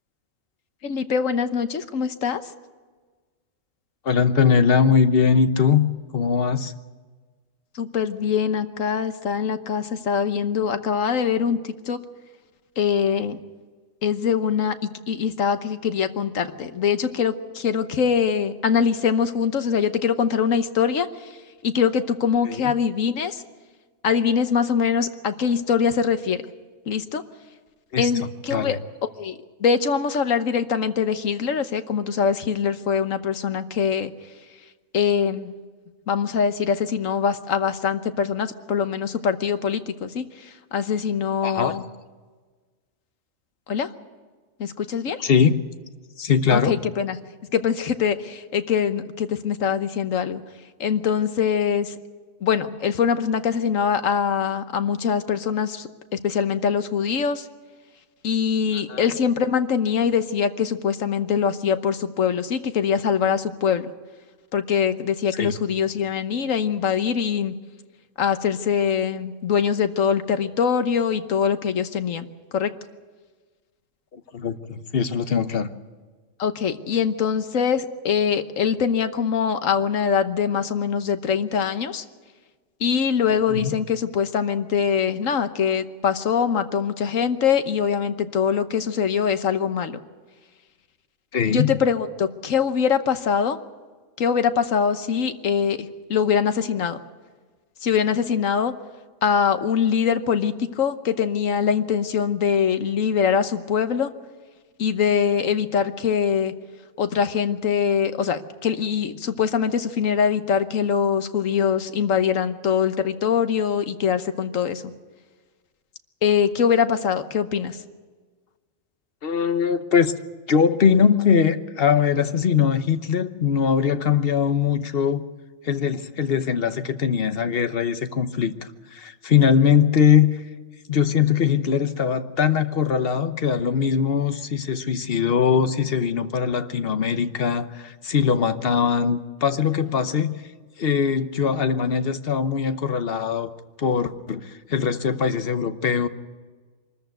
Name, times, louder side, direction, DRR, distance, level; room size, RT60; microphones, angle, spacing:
voice 1, 0.8-2.4 7.7-12.0 12.8-13.4 14.0-21.3 21.6-23.4 24.0-26.4 26.9-27.2 28.0-28.8 29.2-34.1 34.9-35.5 36.1-41.8 43.7-43.9 44.6-45.2 46.5-47.2 47.5-50.4 50.8-51.9 52.4-57.5 58.2-63.9 64.5-67.6 68.2-72.3 72.5-72.7 76.4-82.0 82.8-90.0 91.4-93.6 94.2-97.0 97.8-98.7 99.2-104.1 104.8-106.5 107.0-114.9 116.2-117.8, left 7 dB, 80° left, 10 dB, 1.4 m, -23 dB
voice 2, 4.0-5.9 6.1-6.7 22.5-22.6 27.9-28.1 28.5-28.8 41.4-41.7 45.2-45.6 46.2-46.8 58.9-59.1 65.4-65.5 74.1-75.7 83.5-83.7 91.3-91.7 119.2-120.1 120.5-125.2 125.6-130.3 130.9-140.3 140.8-143.5 143.8-146.1, left 7 dB, 50° left, 10 dB, 1.1 m, -21 dB
24.5 x 13.5 x 9.2 m, 1.4 s
omnidirectional pair, 1.4 m